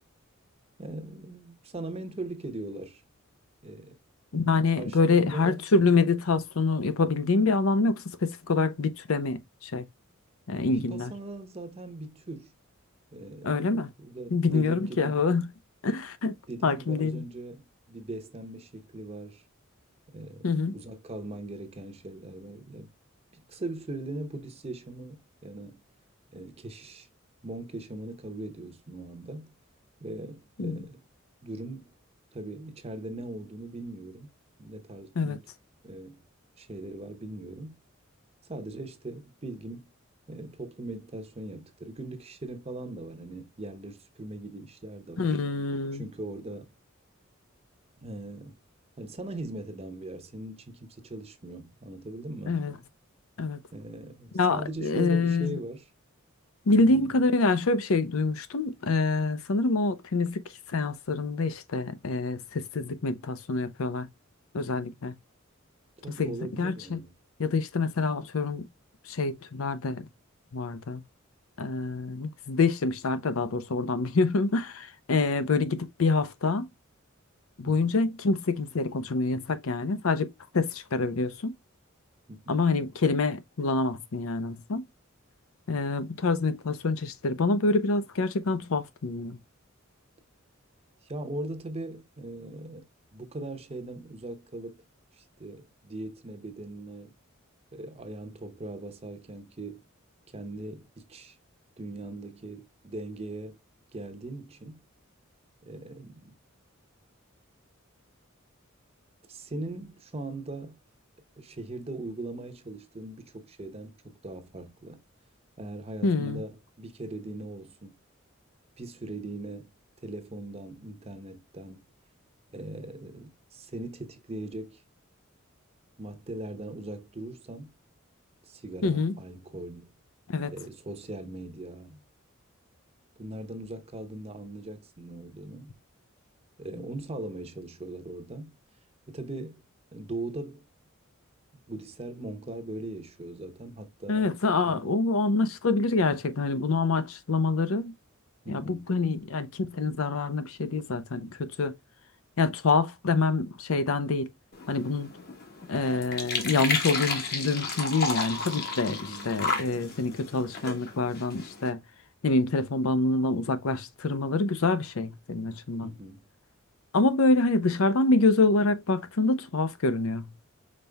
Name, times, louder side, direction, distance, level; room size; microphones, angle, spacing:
voice 1, 0.8-3.0 3.6-4.0 4.8-5.7 10.6-12.5 13.1-15.2 16.5-19.4 20.1-20.5 20.7-22.9 23.3-25.8 26.3-27.1 27.4-29.5 30.0-31.0 31.4-31.9 32.3-34.3 34.6-35.5 35.8-36.3 36.6-37.8 38.5-39.9 40.3-45.4 45.9-46.7 48.0-48.6 49.0-52.6 53.7-55.9 56.7-57.1 66.0-67.1 77.6-77.9 82.3-82.6 91.0-94.8 95.1-97.2 97.7-99.8 100.3-101.4 101.8-103.6 103.9-104.8 105.6-106.3 109.3-110.8 111.4-115.0 115.6-118.0 118.8-119.7 120.0-121.8 122.5-124.8 126.0-127.7 128.4-129.9 130.5-132.0 133.2-135.7 136.6-138.6 139.1-139.6 139.9-140.7 141.7-144.3 144.6-144.9 148.4-148.9 158.9-159.3 165.8-166.2, right 2 dB, 30° right, 0.8 m, -40 dB
voice 2, 4.3-9.8 10.5-11.1 13.4-13.9 14.3-15.5 15.8-16.3 16.6-17.2 20.4-20.7 30.6-30.8 35.2-35.4 45.2-46.1 52.5-52.7 53.4-53.6 54.3-55.6 56.7-60.4 60.7-64.1 64.5-65.1 66.2-67.0 67.4-68.7 69.1-70.0 70.5-71.0 71.6-76.7 77.6-81.5 82.5-84.8 85.7-89.4 116.0-116.4 128.8-129.2 130.3-130.5 144.1-147.9 148.5-151.8 152.4-154.3 154.7-155.1 155.7-158.9 159.2-161.8 162.2-165.9 166.9-170.3, left 3 dB, 90° left, 0.6 m, -26 dB
sound 1, 154.5-161.7, left 4 dB, 50° left, 1.2 m, -32 dB
5.2 x 4.1 x 2.2 m
head